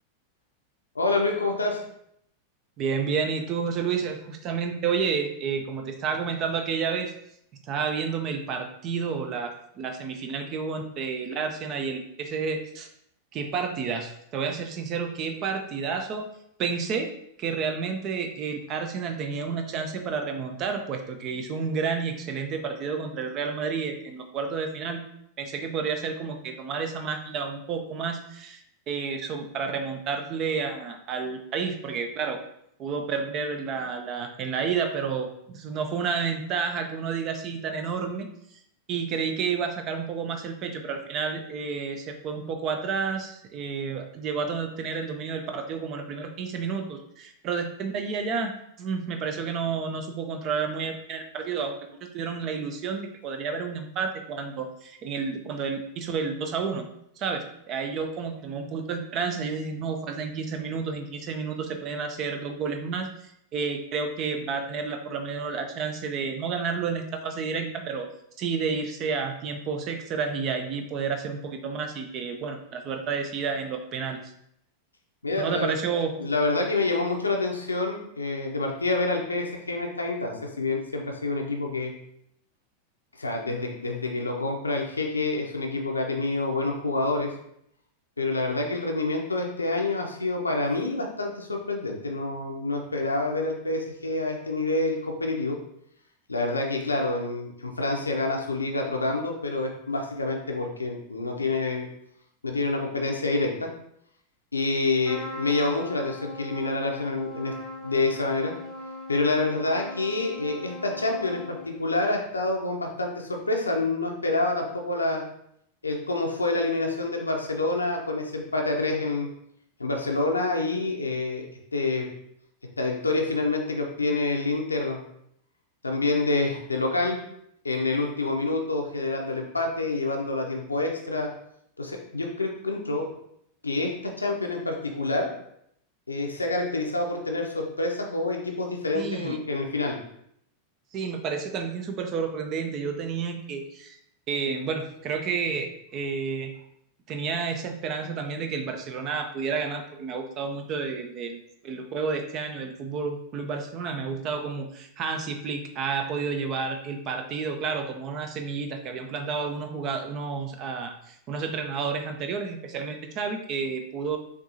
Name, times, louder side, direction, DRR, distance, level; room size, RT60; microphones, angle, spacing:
voice 1, 0.9-1.8 75.2-75.8 76.2-81.9 83.2-87.3 88.2-95.6 96.3-101.9 102.4-103.7 104.5-107.5 107.8-108.5 109.1-115.2 115.8-119.3 119.8-121.4 121.7-122.1 122.8-125.0 125.8-127.2 127.6-131.3 131.8-133.1 133.6-135.3 136.1-140.0, left 2 dB, 80° left, 2 dB, 0.7 m, -27 dB
voice 2, 2.8-7.1 7.7-12.9 13.3-16.2 16.6-17.1 17.4-25.0 25.4-28.6 28.9-32.4 32.8-38.3 38.9-56.8 57.2-68.1 68.4-74.3 75.4-76.1 138.9-139.4 140.9-144.0 144.3-146.5 147.1-151.4 151.6-164.2, right 5 dB, 35° right, 6 dB, 0.6 m, -30 dB
Trumpet, 105.0-111.9, left 1 dB, 20° right, 1.2 m, -40 dB
6.1 x 2.7 x 2.7 m, 0.73 s
figure-of-eight pair, 90°, 0 cm